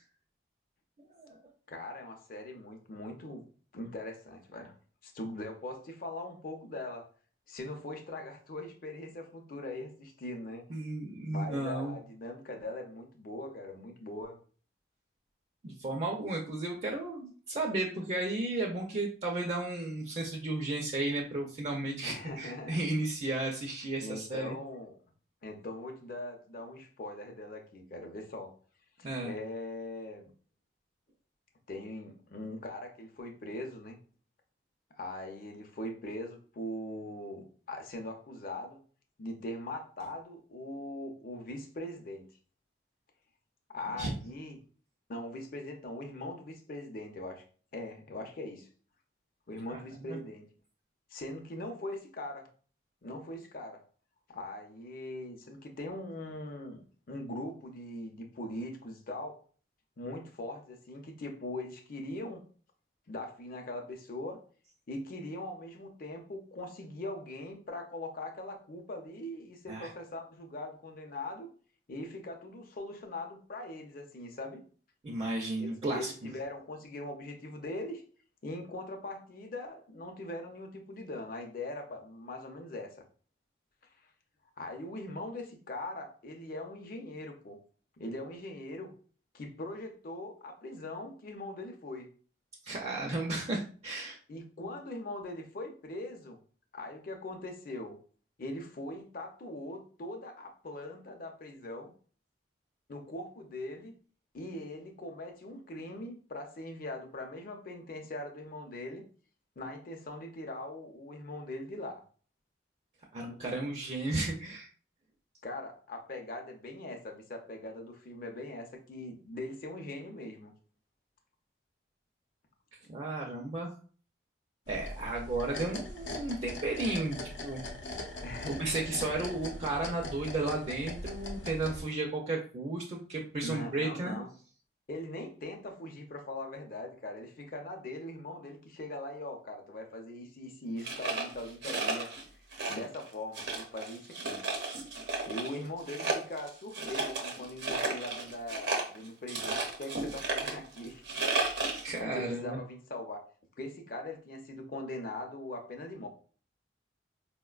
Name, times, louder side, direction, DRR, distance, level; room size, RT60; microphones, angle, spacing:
voice 1, 1.7-3.4 3.7-4.7 5.0-7.1 7.5-10.6 11.3-14.4 22.0-22.8 24.0-25.0 25.4-28.5 29.0-30.3 31.7-34.0 35.0-38.8 39.2-42.3 43.7-44.6 45.1-47.4 47.7-48.7 49.5-50.5 51.1-52.5 53.0-53.8 54.3-59.4 60.0-62.4 63.1-64.4 64.9-71.5 71.9-74.6 75.6-78.0 78.4-82.9 84.6-87.6 88.0-88.9 89.3-92.1 94.3-96.4 96.7-98.0 98.4-101.9 102.9-103.9 104.3-109.0 109.6-112.0 115.4-120.5 128.2-128.6 133.4-134.3 134.9-142.1 142.7-144.4 145.3-151.1 151.5-151.7 152.0-153.2 153.6-156.1, left 1 dB, 50° left, 3 dB, 0.6 m, -41 dB
voice 2, 10.7-12.0 15.6-24.6 29.0-29.3 44.0-44.1 49.7-49.8 50.1-50.2 69.7-69.9 75.0-76.3 92.6-94.2 113.1-114.7 122.9-123.7 124.7-127.7 128.1-134.2 151.7-152.6, right 2 dB, 35° right, 1 dB, 0.4 m, -34 dB
sound 1, 124.7-131.8, left 1 dB, 90° left, 0.7 m, -41 dB
sound 2, 140.8-142.2 142.5-143.0 143.4-145.6 145.9-152.0, right 3 dB, 75° right, 0.7 m, -33 dB
4.3 x 2.1 x 2.3 m, 0.42 s
head